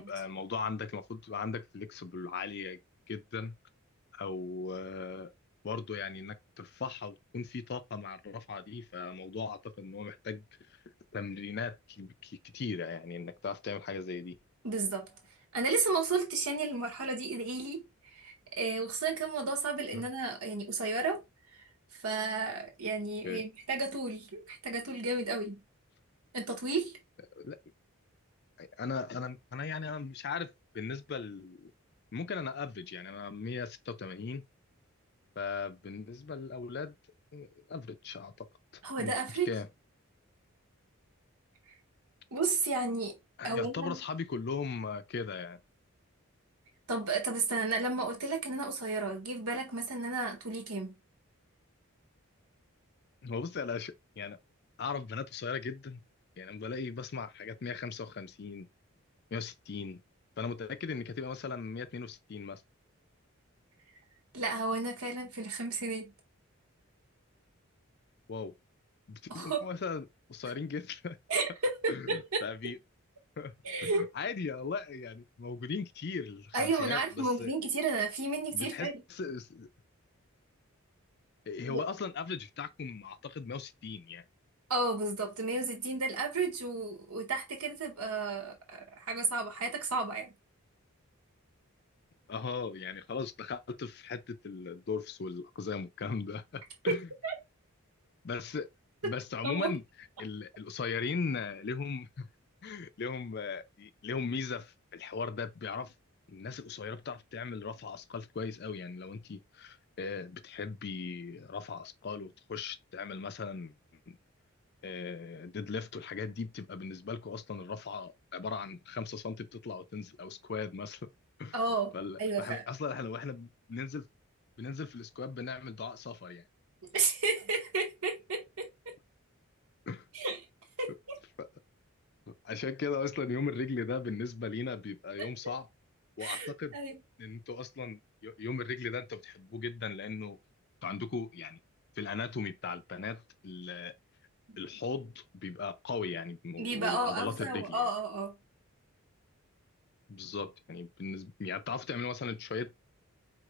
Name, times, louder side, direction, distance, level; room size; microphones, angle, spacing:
voice 1, 0.0-2.8 3.1-3.6 4.1-5.3 5.6-10.4 11.1-14.4 19.9-20.0 23.2-23.4 27.4-27.6 28.6-31.7 32.1-34.4 35.4-37.0 37.3-38.5 39.0-39.1 39.5-39.7 43.4-45.6 53.2-54.4 54.8-56.0 56.4-58.7 59.3-60.0 60.4-62.6 68.3-68.5 69.1-70.0 70.3-71.2 71.9-72.8 73.4-73.5 73.8-77.5 78.5-79.7 81.5-84.2 92.3-97.1 98.2-98.7 99.0-99.8 100.2-102.3 102.6-105.9 106.3-113.7 114.1-114.2 114.8-121.1 121.4-121.6 121.9-124.0 124.6-126.4 129.9-130.1 131.4-131.5 132.3-135.7 136.2-136.7 137.2-140.4 140.8-141.6 142.0-143.9 144.6-147.9 150.1-152.9, left 5 dB, 45° left, 0.4 m, -38 dB
voice 2, 14.6-15.1 15.5-17.8 18.1-21.2 21.9-25.6 26.3-26.9 38.8-39.5 42.3-43.1 43.4-44.0 46.9-50.9 64.3-66.1 69.3-69.7 71.3-72.7 73.6-74.1 76.5-78.9 81.7-81.8 84.7-90.3 96.9-97.3 99.4-99.7 121.5-122.6 126.9-128.9 130.1-130.4 130.8-131.2 135.2-135.3 136.2-137.0 144.5-144.6 146.6-148.3, right 3 dB, 85° right, 1.6 m, -33 dB
4.8 x 3.7 x 2.5 m
head